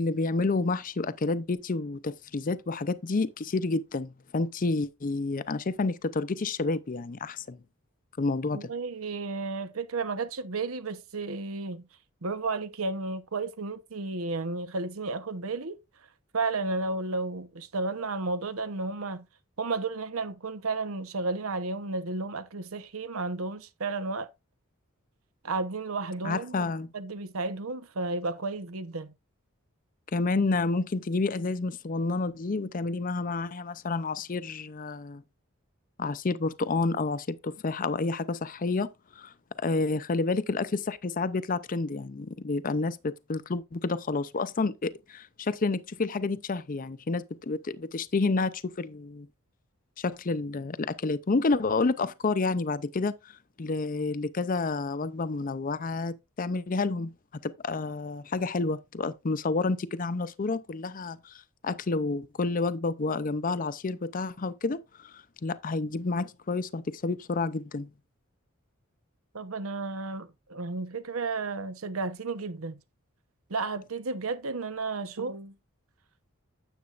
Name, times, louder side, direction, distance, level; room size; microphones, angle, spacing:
voice 1, 0.0-7.6 8.2-8.7 26.2-26.9 30.1-35.2 36.0-38.9 39.2-49.3 50.0-53.3 53.6-57.1 57.4-61.3 61.6-67.9, left 3 dB, 40° left, 0.5 m, -29 dB
voice 2, 8.5-11.8 12.2-15.8 16.3-19.2 19.6-24.3 25.4-29.1 69.3-72.8 73.5-75.5, right 3 dB, 80° right, 0.9 m, -33 dB
9.5 x 7.9 x 2.5 m
head